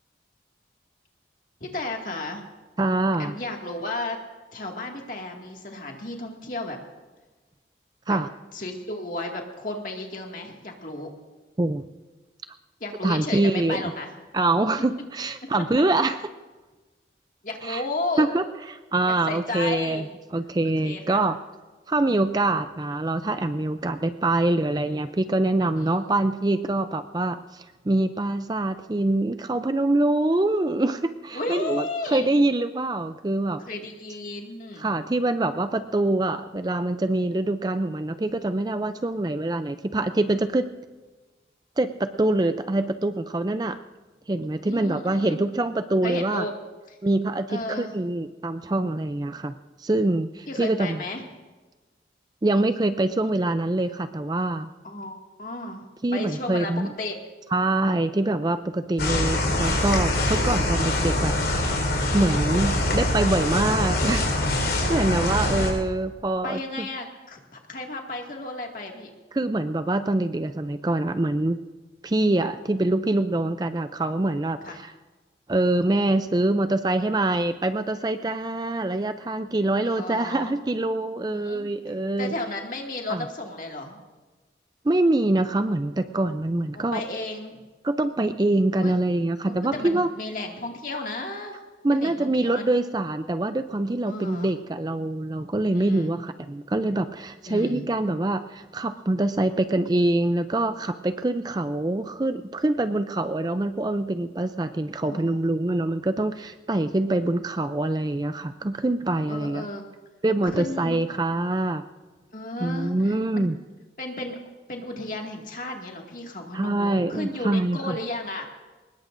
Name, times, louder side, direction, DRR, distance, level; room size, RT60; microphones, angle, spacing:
voice 1, 1.6-2.4 3.2-4.2 4.5-6.8 8.1-8.2 8.5-11.1 12.8-14.1 17.4-18.3 19.1-20.1 20.8-21.3 25.8-26.0 31.3-32.3 33.7-34.9 44.6-45.4 46.0-46.5 47.5-47.9 50.5-51.2 54.8-55.8 56.1-57.2 66.4-67.4 67.7-69.1 74.6-74.8 79.8-80.5 81.3-81.7 82.2-84.0 86.7-87.6 88.8-89.0 89.5-91.6 91.9-92.7 94.1-94.5 95.7-96.2 97.5-97.9 105.1-105.4 109.3-109.9 110.4-111.0 112.3-113.5 114.0-114.4 114.7-118.5, left 2 dB, 50° left, 1 dB, 2.1 m, -33 dB
voice 2, 2.8-3.3 8.1-8.3 11.6-11.8 13.0-13.8 14.3-16.2 17.6-17.8 18.2-20.1 20.3-21.4 21.9-33.6 34.8-40.7 41.8-43.8 44.3-46.5 47.0-49.5 49.8-51.0 52.4-54.7 56.0-56.9 57.5-61.7 62.1-64.3 64.9-66.9 69.3-71.6 72.0-74.9 75.5-82.3 83.1-83.3 84.8-87.0 87.8-90.1 91.8-109.7 110.2-111.8 112.6-113.6 116.5-118.0, right 2 dB, 25° right, 10 dB, 0.4 m, -25 dB
sound 1, 59.0-65.7, left 1 dB, 75° left, 4.4 m, -24 dB
23.5 x 20.0 x 2.6 m, 1.2 s
head